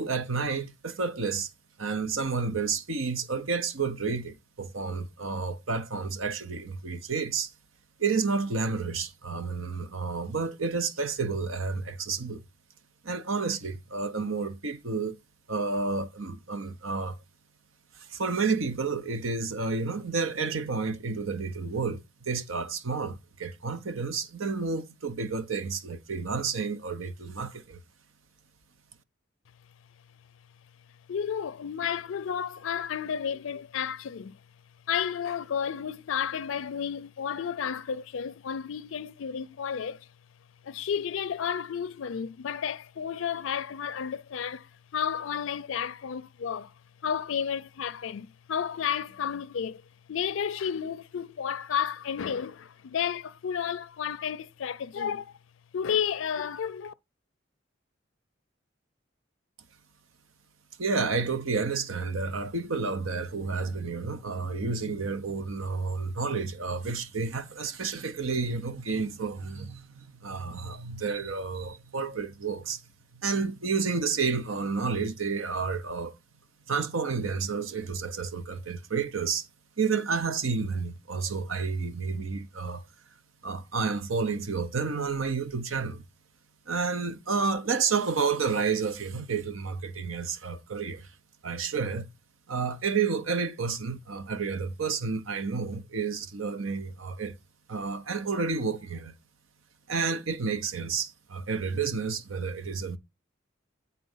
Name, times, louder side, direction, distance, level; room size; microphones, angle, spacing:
voice 1, 0.0-1.5 1.8-7.5 8.0-12.4 13.0-15.2 15.5-17.2 17.9-27.8 60.8-72.8 73.2-76.1 76.7-79.5 79.8-82.9 83.4-86.0 86.7-91.1 91.4-92.1 92.5-97.4 97.7-99.1 99.9-103.0, right 4 dB, 90° right, 0.9 m, -30 dB
voice 2, 31.1-34.4 34.9-40.1 40.6-46.7 47.0-49.8 50.1-55.4 55.7-56.9, left 8 dB, 75° left, 0.4 m, -32 dB
9.3 x 4.1 x 5.6 m
head